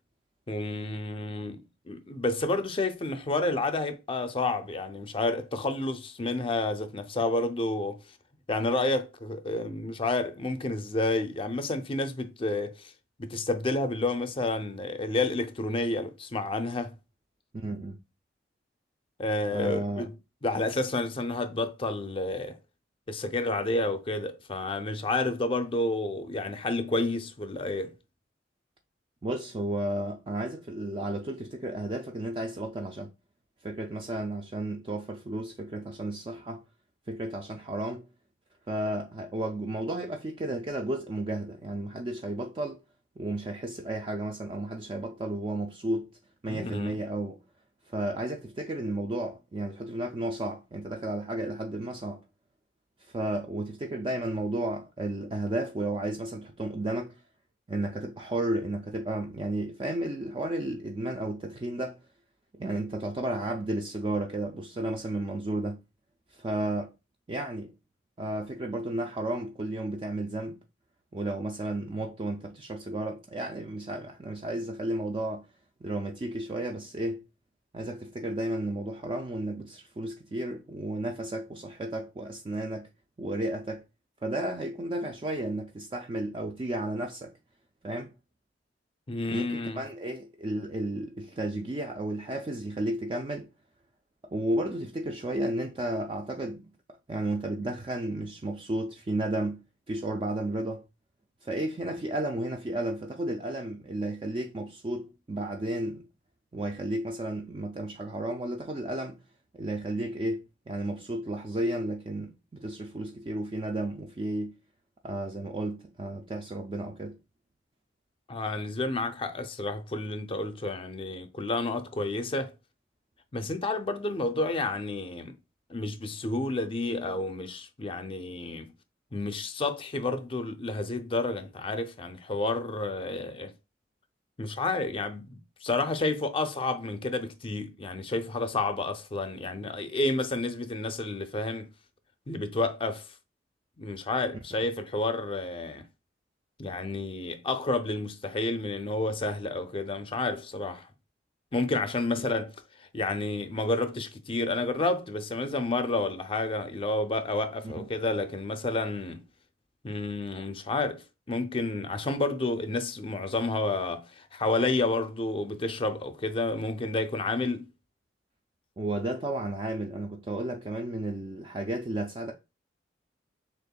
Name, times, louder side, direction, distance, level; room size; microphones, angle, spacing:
voice 1, 0.5-8.0 8.5-12.9 13.2-16.9 19.2-20.2 20.4-22.6 23.1-27.9 46.5-47.0 89.1-89.8 118.3-122.5 123.3-125.4 125.7-128.7 129.1-133.5 134.4-141.7 142.3-143.1 143.8-145.9 146.6-150.9 151.5-159.2 159.8-167.7, left 2 dB, 30° left, 0.5 m, -30 dB
voice 2, 17.5-18.0 19.5-20.1 29.2-33.1 33.6-36.6 37.1-38.1 38.7-42.8 43.2-46.1 46.4-47.4 47.9-52.2 53.0-57.2 57.7-62.0 62.5-65.8 66.3-66.9 67.3-67.7 68.2-70.6 71.1-75.5 75.8-77.2 77.7-82.9 83.2-83.8 84.2-87.3 87.8-88.1 89.3-93.5 94.2-96.7 97.1-100.9 101.4-106.1 106.5-109.2 109.5-114.6 115.0-117.2 157.6-157.9 168.8-172.3, right 1 dB, 30° right, 0.4 m, -33 dB
6.5 x 2.5 x 2.2 m
head